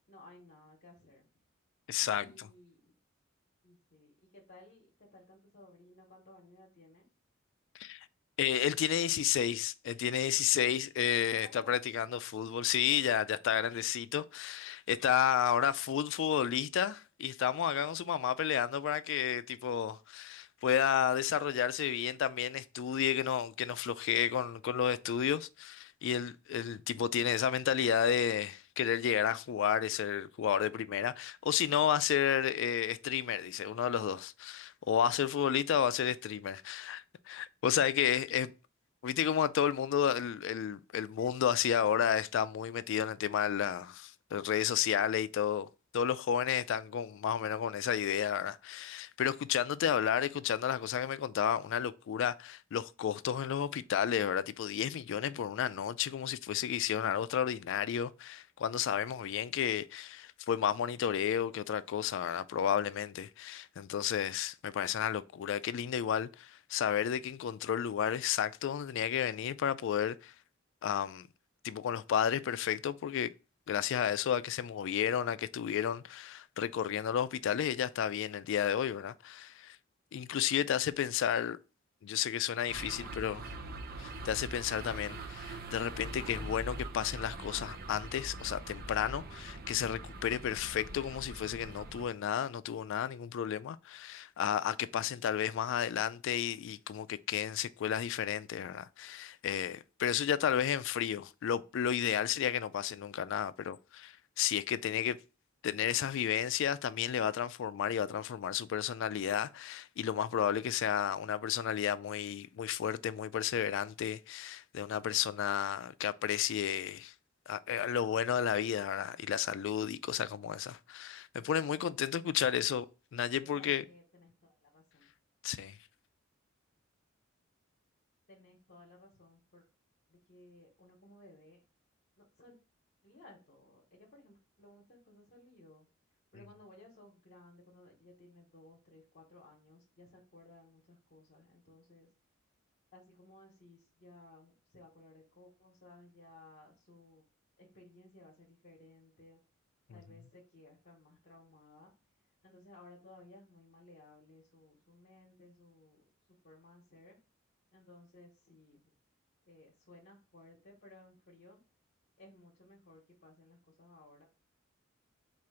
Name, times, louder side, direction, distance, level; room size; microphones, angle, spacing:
voice 1, 0.1-1.3 2.0-2.9 3.6-7.1 11.4-11.8 82.9-83.4 123.4-125.1 128.3-129.6 130.1-131.6 132.2-132.6 133.0-135.9 136.3-142.1 142.9-147.2 147.6-149.4 149.9-151.9 152.4-156.0 156.4-157.2 157.7-158.8 159.5-161.6 162.2-164.2, left 2 dB, 50° left, 1.0 m, -58 dB
voice 2, 1.9-2.5 7.8-8.1 8.4-38.5 39.0-45.7 45.9-70.3 70.8-71.3 71.6-73.3 73.7-79.8 80.1-81.6 82.0-83.4 84.0-105.2 105.6-117.1 117.5-122.9 123.1-123.8 125.4-125.8, left 9 dB, 65° left, 0.3 m, -32 dB
sound 1, 82.7-92.0, right 2 dB, 50° right, 0.6 m, -43 dB
4.3 x 2.5 x 4.8 m
head